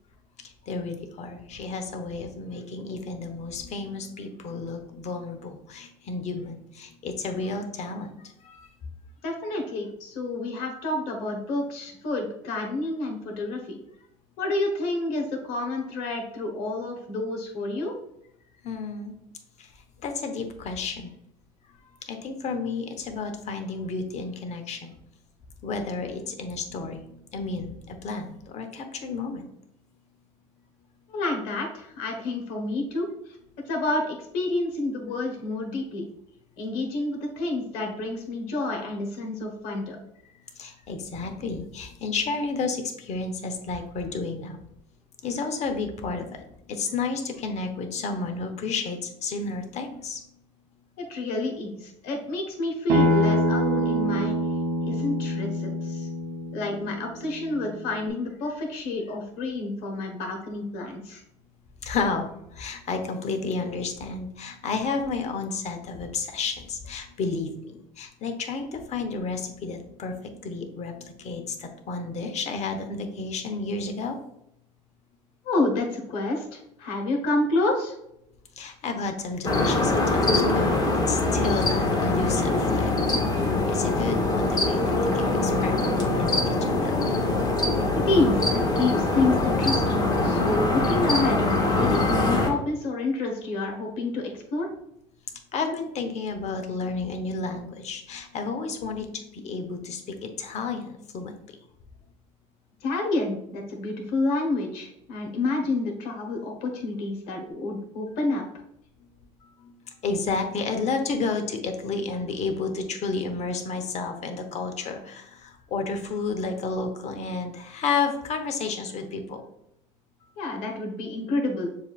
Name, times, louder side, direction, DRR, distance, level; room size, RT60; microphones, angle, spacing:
voice 1, 0.6-8.1 8.4-8.7 18.6-19.1 19.6-19.7 20.0-21.1 22.1-24.9 25.6-29.5 40.6-44.6 45.2-46.4 46.7-50.2 61.8-74.2 78.6-83.2 83.7-87.0 95.5-101.4 109.6-109.7 110.0-119.4, left 4 dB, 45° left, 5 dB, 0.9 m, -31 dB
voice 2, 9.2-13.8 14.4-18.0 31.1-33.4 33.7-36.1 36.6-40.0 51.0-54.4 54.8-56.1 56.5-61.2 75.4-77.9 87.9-94.7 102.8-108.4 120.4-121.7, left 2 dB, 65° left, 2 dB, 1.3 m, -29 dB
Acoustic guitar, 52.9-58.1, equal, 70° right, 1.0 m, -26 dB
sound 1, 79.4-92.5, left 2 dB, 25° left, 1.1 m, -23 dB
6.8 x 2.6 x 2.4 m, 0.79 s
hypercardioid pair, 85°, 16 cm